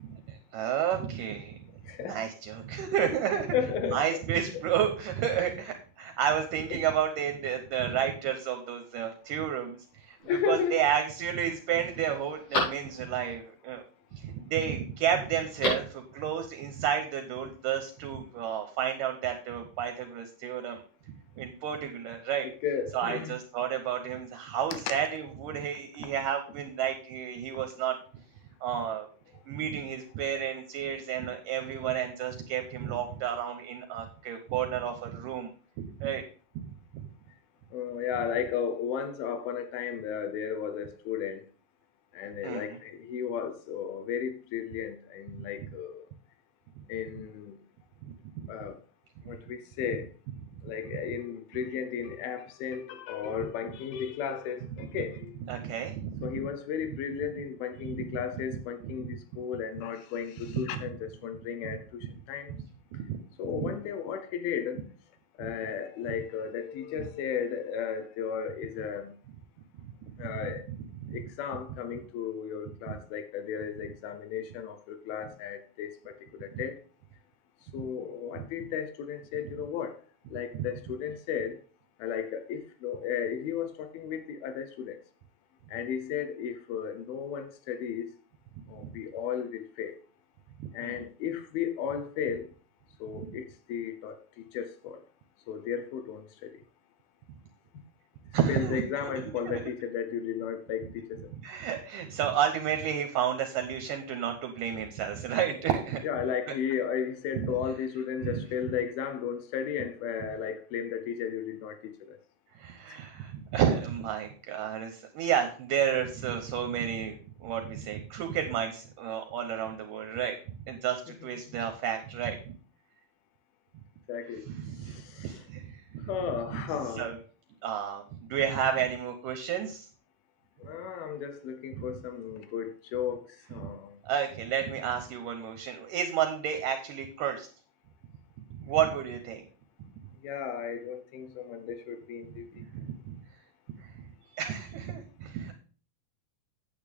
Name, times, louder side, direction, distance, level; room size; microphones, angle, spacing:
voice 1, 0.0-1.7 2.1-3.5 3.9-10.2 10.5-13.8 14.1-20.8 21.4-22.5 22.9-28.0 28.6-29.1 29.5-35.5 35.8-36.2 36.6-36.7 42.4-42.7 48.0-48.5 53.4-53.5 55.5-56.5 57.9-58.0 59.0-59.2 60.5-60.8 61.6-61.7 62.9-63.2 63.5-63.7 65.4-65.5 70.0-71.2 72.9-73.0 78.3-78.5 80.5-80.6 88.8-88.9 90.6-91.0 98.3-99.6 101.4-106.0 106.5-106.6 107.3-107.6 108.2-108.4 112.5-122.6 124.5-126.1 126.5-126.6 127.0-127.2 127.6-129.9 131.8-131.9 133.6-133.7 134.0-137.5 138.5-139.4 142.7-143.2 143.8-144.0 144.3-145.5, right 9 dB, 70° right, 2.3 m, -31 dB
voice 2, 1.9-2.2 3.5-4.0 6.7-6.8 10.2-10.8 22.4-23.4 24.7-24.8 37.7-41.4 42.1-46.0 46.9-47.6 48.5-48.8 49.3-50.1 50.6-55.3 56.2-62.5 63.4-64.8 65.4-69.1 70.2-70.6 71.1-76.8 77.7-80.0 80.3-81.6 82.0-85.0 85.7-88.1 88.7-89.9 90.7-92.5 93.0-95.0 95.5-96.5 97.7-97.8 98.5-101.2 106.0-112.2 124.1-124.5 124.9-125.3 126.1-127.1 130.6-133.2 133.5-134.0 140.2-142.5, left 8 dB, 90° left, 2.8 m, -34 dB
Telephone, 10.2-10.8 11.3-11.4 11.8-13.3 15.3-16.0 16.3-16.4, left 1 dB, 55° left, 6.4 m, -33 dB
8.7 x 8.7 x 3.5 m
omnidirectional pair, 4.2 m